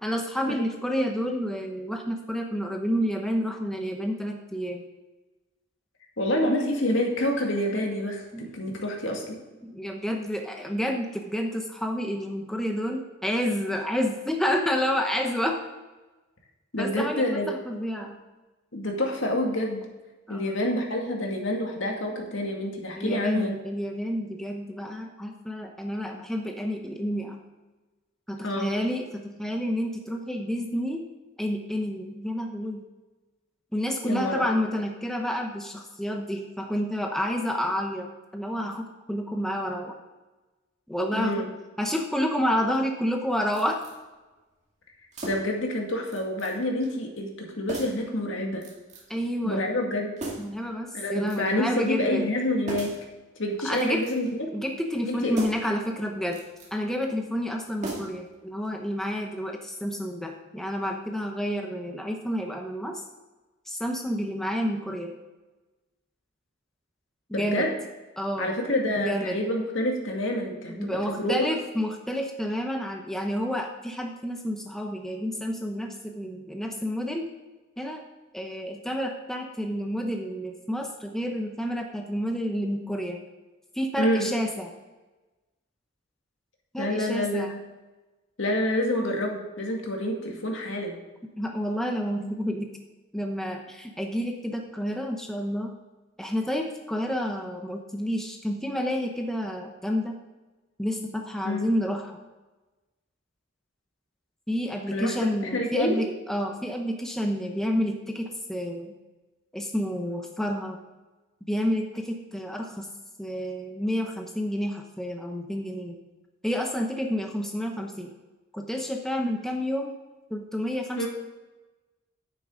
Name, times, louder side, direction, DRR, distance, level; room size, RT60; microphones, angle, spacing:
voice 1, 0.0-4.8 8.3-8.8 9.6-15.6 16.8-18.2 20.3-20.7 23.0-27.4 28.3-31.0 31.4-32.8 33.7-40.0 40.9-41.5 41.8-43.8 49.1-49.6 50.4-52.3 53.6-54.0 54.5-56.4 56.7-63.0 63.7-65.1 67.3-67.7 68.2-68.5 69.0-69.4 70.7-77.3 77.8-78.0 78.3-83.2 83.7-84.7 86.7-87.5 91.4-92.7 93.1-95.7 96.2-100.2 100.8-102.2 104.5-109.0 109.5-110.8 111.4-112.9 113.2-116.0 116.4-118.1 118.5-119.9 120.3-121.1, equal, ahead, 2 dB, 0.8 m, -29 dB
voice 2, 6.2-9.4 16.7-17.5 18.7-19.8 20.3-23.5 28.4-28.7 34.0-34.5 41.1-41.5 45.2-48.6 49.4-50.1 50.9-52.9 53.4-54.5 55.0-55.4 67.3-67.7 68.4-71.5 84.0-84.3 86.8-87.6 88.4-91.0 101.4-101.7 104.9-106.0 121.0-121.1, left 1 dB, 70° left, 1 dB, 2.0 m, -27 dB
sound 1, 43.5-44.0 45.1-45.6 46.1-46.6 46.8-46.9 47.7-48.1 48.6-49.2 50.2-50.6 51.0-51.6 52.7-53.1 53.7-54.4 55.3-55.8 56.2-56.7 57.8-58.3 58.6-58.7, right 2 dB, 35° right, 2.1 m, -38 dB
10.0 x 9.1 x 3.8 m, 1.2 s
head